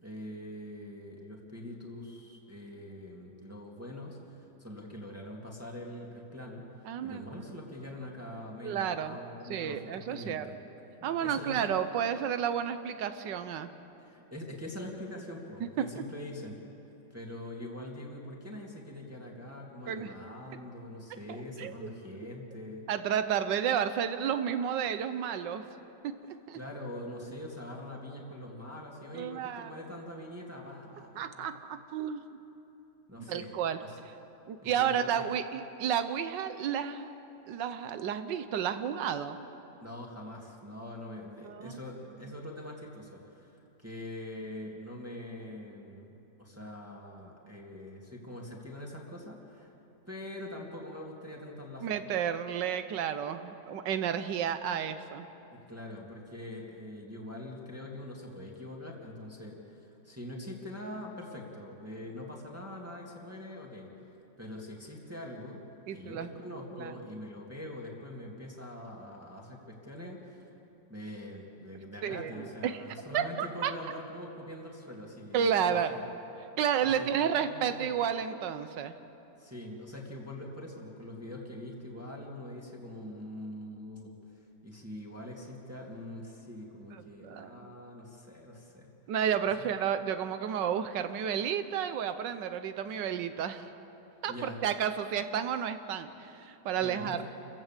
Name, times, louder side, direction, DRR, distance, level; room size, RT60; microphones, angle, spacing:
voice 1, 0.0-10.6 11.0-11.7 14.0-16.6 17.1-22.9 26.5-31.5 33.1-33.5 33.8-34.0 34.6-35.3 39.8-46.1 46.4-49.7 50.1-52.0 55.5-65.6 65.9-70.5 70.9-76.0 76.8-77.9 79.4-84.1 84.6-88.9 89.6-89.7 94.3-94.6 96.7-97.2, left 1 dB, 10° right, -2 dB, 2.4 m, -43 dB
voice 2, 6.9-7.3 8.6-9.2 9.5-10.4 11.0-13.7 15.6-15.9 19.9-20.1 21.3-21.9 22.9-25.7 26.0-26.1 26.5-26.6 29.1-29.7 31.2-32.2 33.3-33.8 34.0-34.1 34.5-37.1 37.5-39.4 41.4-41.8 51.8-55.3 65.9-66.3 66.7-66.9 72.0-72.8 73.1-73.7 75.3-75.9 76.6-78.9 86.9-87.6 89.1-93.7 94.2-97.2, right 8 dB, 90° right, 10 dB, 1.5 m, -31 dB
28.5 x 15.5 x 7.4 m, 3.0 s
omnidirectional pair, 1.9 m